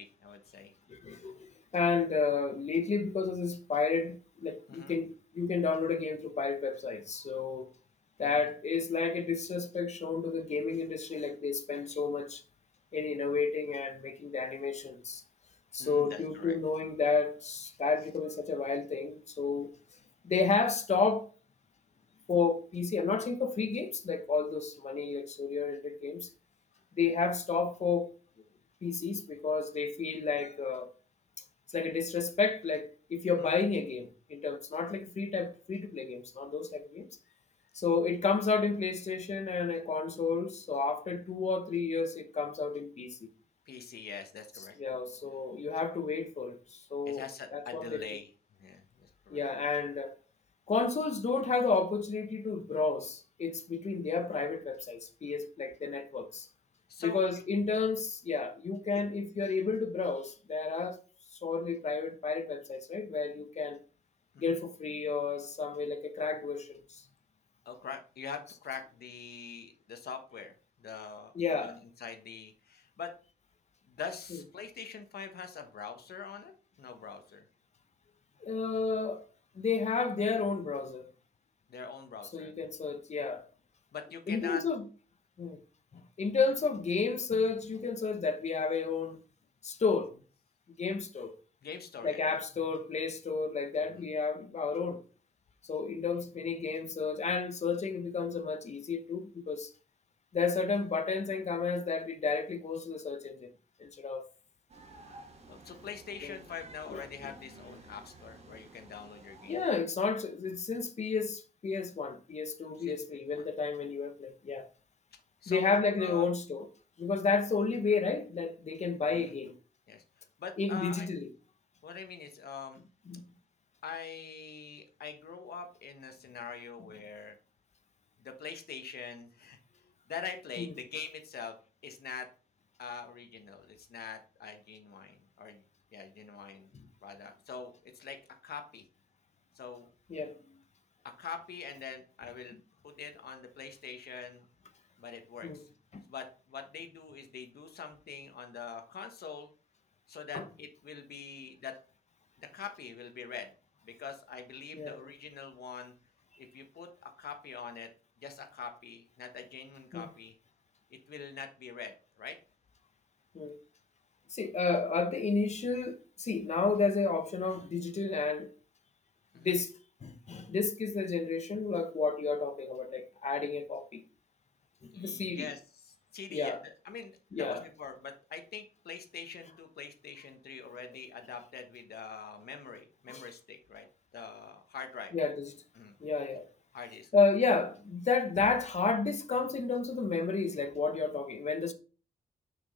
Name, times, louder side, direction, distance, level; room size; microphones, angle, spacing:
voice 1, 0.0-0.7 4.7-5.0 8.2-8.4 15.8-16.6 33.4-33.6 43.7-44.8 47.1-48.3 48.6-49.5 56.9-57.4 64.3-64.6 67.6-70.5 70.8-73.1 73.9-76.5 76.8-77.5 81.7-82.5 83.9-84.6 91.6-92.4 93.9-94.0 105.4-109.6 112.8-113.0 113.3-113.4 115.4-116.3 119.1-119.3 119.9-120.0 120.4-121.1 121.8-122.8 123.8-127.4 128.2-129.6 130.1-131.5 131.8-132.3 132.8-135.6 135.9-136.7 137.0-138.2 138.4-138.8 139.6-139.9 141.0-142.5 142.8-144.4 145.0-145.7 146.1-149.5 150.1-151.7 152.4-153.5 153.8-155.9 156.4-156.9 157.2-157.9 158.2-160.3 161.1-162.4 169.3-169.5 174.9-183.9 184.1-185.1 185.8-185.9 186.7-187.1, left 6 dB, 80° left, 1.2 m, -44 dB
voice 2, 0.9-1.5 1.7-7.7 8.2-12.4 12.9-15.2 15.7-19.7 20.2-21.3 22.3-26.3 26.9-28.1 28.8-30.9 31.7-37.1 37.7-43.3 44.6-47.2 47.5-48.2 49.3-50.1 50.7-56.5 57.0-61.0 61.4-63.8 64.4-67.0 71.3-71.8 78.4-79.3 79.5-81.1 82.3-83.5 84.3-84.8 85.4-85.6 86.2-89.2 89.6-90.1 90.8-91.4 92.0-95.0 95.6-99.7 100.3-103.5 103.8-104.3 106.2-106.3 106.9-107.3 109.5-114.7 115.5-116.7 117.0-119.5 120.6-121.3 123.1-123.2 130.6-130.7 140.1-140.4 145.4-145.6 145.9-146.0 150.3-150.5 154.7-155.0 159.9-160.1 163.3-163.6 164.3-168.5 169.4-169.7 170.0-174.0 174.8-175.5 176.3-176.6 177.3-177.6 183.1-183.3 185.1-185.5 186.0-186.5 187.1-191.7, left 4 dB, 45° left, 0.9 m, -32 dB
sound 1, 104.7-109.7, right 2 dB, 45° right, 1.8 m, -53 dB
6.2 x 6.1 x 4.1 m
wide cardioid pair, 130°, 16 cm